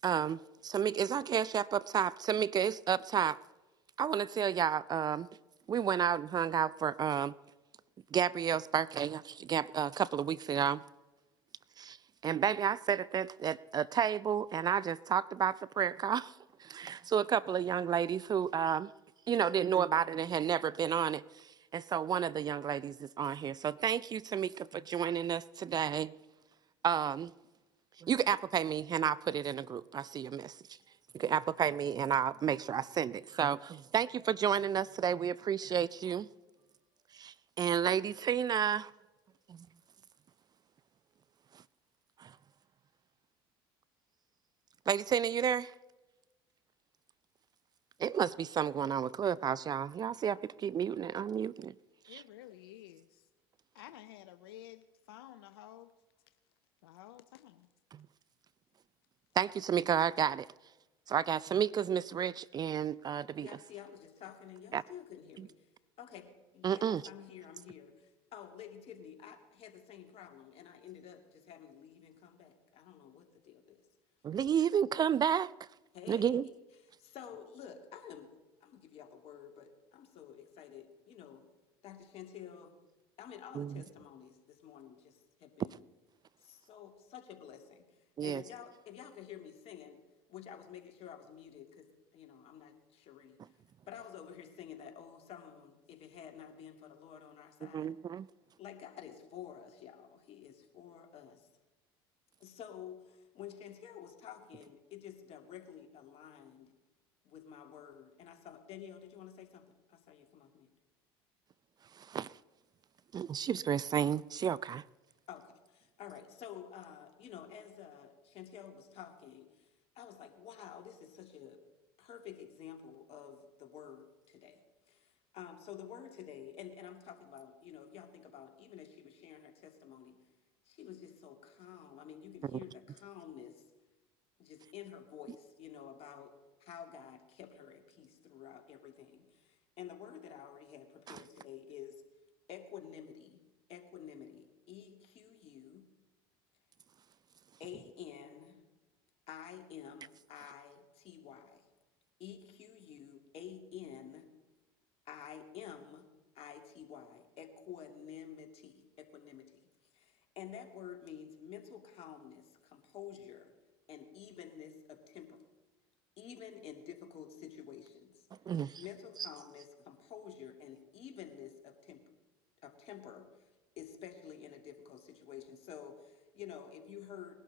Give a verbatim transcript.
Um, Tamika, is our Cash App up top? Tamika, it's up top. I want to tell y'all, um, we went out and hung out for um, Gabrielle's birthday Gab- a couple of weeks ago. And baby, I sat at that at a table and I just talked about the prayer call to a couple of young ladies who, um, you know, didn't know about it and had never been on it. And so one of the young ladies is on here. So thank you, Tamika, for joining us today. Um, you can Apple Pay me and I'll put it in a group. I see your message. You can Apple Pay me and I'll make sure I send it. So thank you for joining us today. We appreciate you. And Lady Tina. Lady Tina, you there? It must be something going on with Clubhouse, y'all. Y'all see how people keep muting and unmuting it? It really is. I done had a red phone the whole, the whole time. Thank you, Tamika. I got it. So I got Tamika's, Miss Rich, and uh, Davita. Yeah, see, I was just talking and y'all yeah. still couldn't hear me. Okay. Yes, I'm here. I'm here. Oh, Lady Tiffany, I had the same problem, and I ended up just having to leave and come back. I don't know what the deal is. Leave and come back hey. again. So, look, I am, I'm going to give y'all a word, but I'm so excited. You know, Doctor Chantel, I mean, all the testimonies this morning just have been so, such a blessing. Yes. And if y'all, if y'all could hear me singing, which I was making sure I was muted because, you know, I'm not Cherie, but I was over here singing that old song, If It Had Not Been for the Lord on Our Side. Mm-hmm. Like, God is for us, y'all. He is for us. So when Chantel was talking, it just directly aligned with my word. And I saw, Danielle, did you want to say something? I saw you come off mute. She was great singing. She okay. Okay. All right. So, uh, you know, as uh, Chantel was talking, I was like, wow, this is such a perfect example of the word today. Um, so the word today, and, and I'm talking about, you know, if y'all think about, even as she was sharing her testimony, she was just so calm. I mean, you could hear the calmness just in her voice, you know, about how God kept her at peace throughout everything. And the word that I already had prepared today is equanimity. Equanimity. E Q U A N I M I T Y. E Q U A N I M I T Y. Equanimity. Equanimity. And that word means mental calmness, composure, and evenness of temper, even in difficult situations. Mm-hmm. Mental calmness, composure, and evenness of temper, of temper, especially in a difficult situation. So, you know, if you heard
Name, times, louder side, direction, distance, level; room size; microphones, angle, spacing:
voice 1, 0.0-3.4 4.0-5.3 5.7-7.3 8.1-10.8 11.8-12.0 12.2-16.3 16.6-18.9 19.3-26.1 26.8-27.3 28.0-30.6 31.1-36.3 37.1-38.9 39.5-39.7 42.2-42.3 44.9-45.7 48.0-51.7 52.1-52.2 57.9-58.0 59.4-60.5 61.1-63.5 64.7-64.8 66.6-67.0 74.2-75.5 76.1-76.5 83.5-83.8 88.2-88.4 97.7-98.3 112.0-112.3 113.1-114.8 132.5-132.6 141.1-141.2 168.5-168.8, right 8 dB, 35° right, 0.4 m, -31 dB
voice 2, 52.1-53.3 53.7-55.9 56.8-57.7, left 13 dB, 85° left, 0.6 m, -52 dB
voice 3, 63.4-65.7 66.0-73.8 75.9-76.5 77.0-78.3 78.6-81.4 81.8-82.7 83.2-85.9 86.4-87.9 88.2-90.0 90.3-91.9 92.1-93.4 93.9-97.9 98.6-101.5 102.4-106.7 107.2-110.7 115.3-119.7 119.9-121.6 122.0-124.6 124.9-130.2 130.6-133.7 134.4-136.3 136.6-142.0 142.5-143.4 143.7-145.9 147.6-148.6 149.3-151.7 152.2-154.3 155.1-156.1 156.3-159.6 159.9-163.5 163.9-165.4 166.2-168.2 168.8-172.0 172.6-173.5 173.8-177.3, left 9 dB, 55° left, 2.4 m, -50 dB
20.5 x 11.5 x 3.9 m
hypercardioid pair, 75°, 12 cm